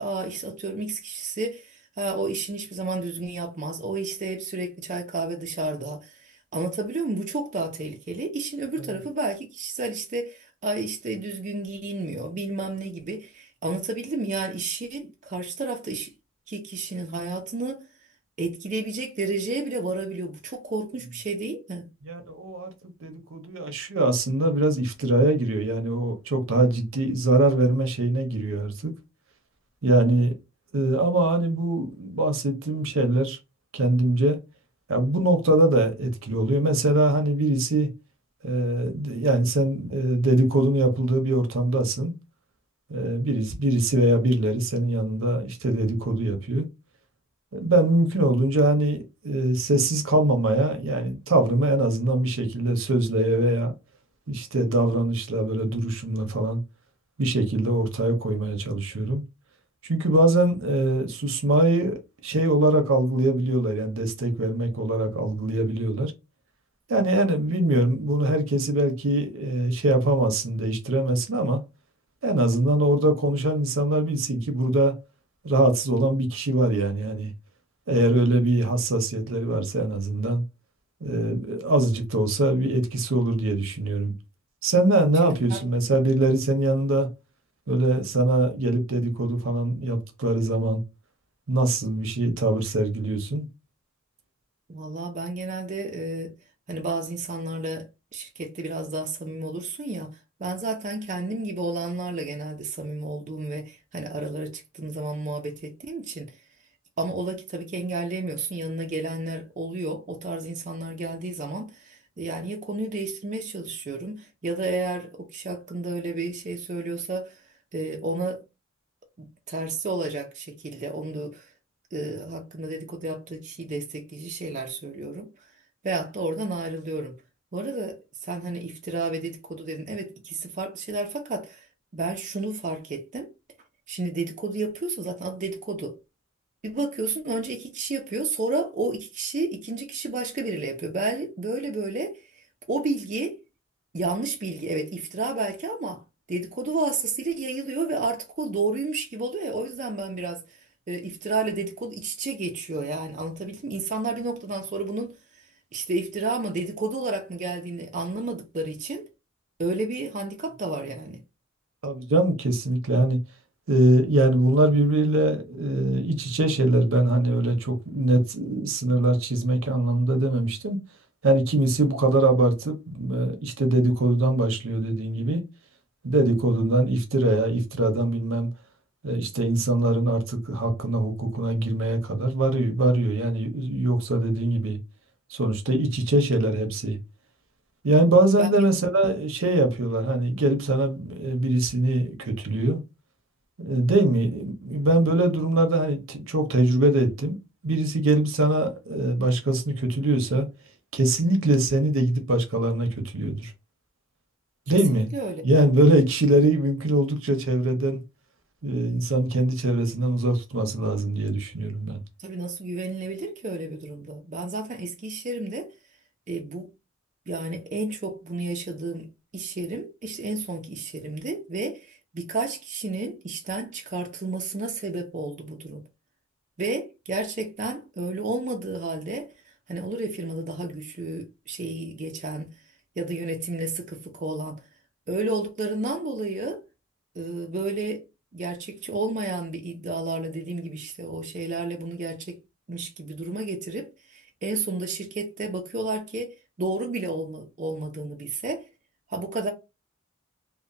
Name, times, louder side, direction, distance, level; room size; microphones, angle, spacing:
voice 1, 0.0-16.1 16.5-17.8 18.4-21.9 85.2-85.6 94.7-96.3 96.7-97.9 98.1-106.3 107.0-117.4 117.7-118.4 119.2-121.5 121.9-125.3 125.8-127.1 127.5-131.7 131.9-133.3 133.9-136.0 136.6-142.2 142.7-143.4 143.9-146.0 146.3-150.4 150.9-155.1 155.7-159.0 159.6-161.2 188.4-188.6 204.9-205.6 212.2-215.7 216.3-216.7 217.3-225.8 226.6-229.3 229.7-232.5 233.0-234.6 235.1-236.6 237.2-238.0 238.3-242.4 242.7-248.7 249.1-249.5, right 3 dB, 35° right, 0.4 m, -31 dB
voice 2, 22.0-28.9 29.8-30.3 30.7-33.4 33.7-34.4 34.9-37.9 38.4-42.1 42.9-46.7 47.5-53.7 54.3-56.6 57.2-59.2 59.9-66.1 66.9-71.6 72.2-74.9 75.4-77.3 77.9-80.4 81.0-84.1 84.6-87.1 87.7-90.8 91.5-93.5 161.8-163.2 163.7-170.8 171.2-175.4 176.0-178.5 179.0-184.8 185.3-187.0 187.8-192.8 193.6-197.4 197.6-200.5 200.9-203.5 204.7-205.1 205.4-208.0 208.6-212.0, right 2 dB, 75° right, 0.7 m, -22 dB
2.8 x 2.1 x 2.5 m
head